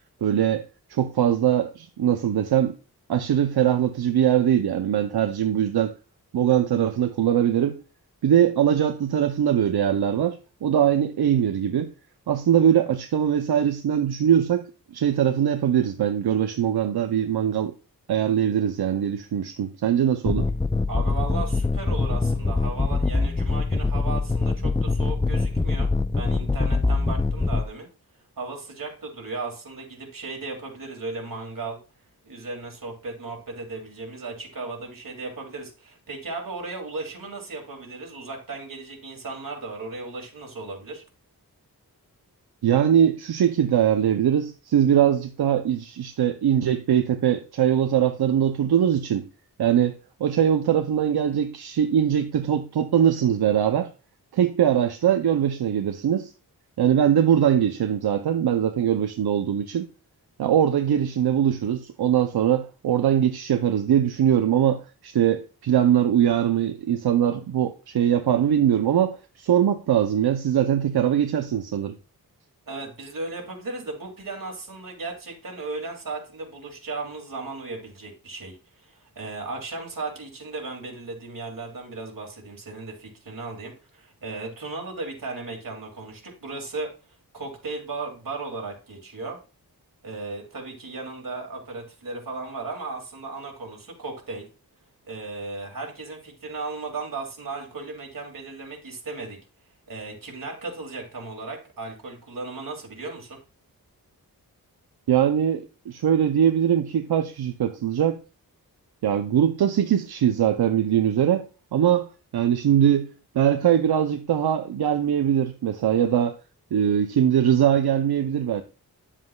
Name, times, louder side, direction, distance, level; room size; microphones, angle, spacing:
voice 1, 0.2-2.8 3.1-5.9 6.3-7.8 8.2-11.9 12.3-14.7 14.9-17.7 18.1-20.5 42.6-49.3 49.6-53.9 54.3-56.3 56.8-59.9 60.4-71.9 105.1-108.2 109.0-111.4 111.7-112.1 112.3-116.4 116.7-118.6, right 9 dB, 80° right, 0.6 m, -22 dB
sound 1, 20.3-27.6, left 3 dB, 10° left, 0.3 m, -24 dB
voice 2, 20.9-27.9 28.4-31.8 32.2-41.0 72.7-86.9 87.3-89.4 90.0-94.5 95.0-99.4 99.9-103.4, right 3 dB, 60° right, 2.5 m, -36 dB
9.8 x 7.5 x 2.3 m
wide cardioid pair, 105°, 38 cm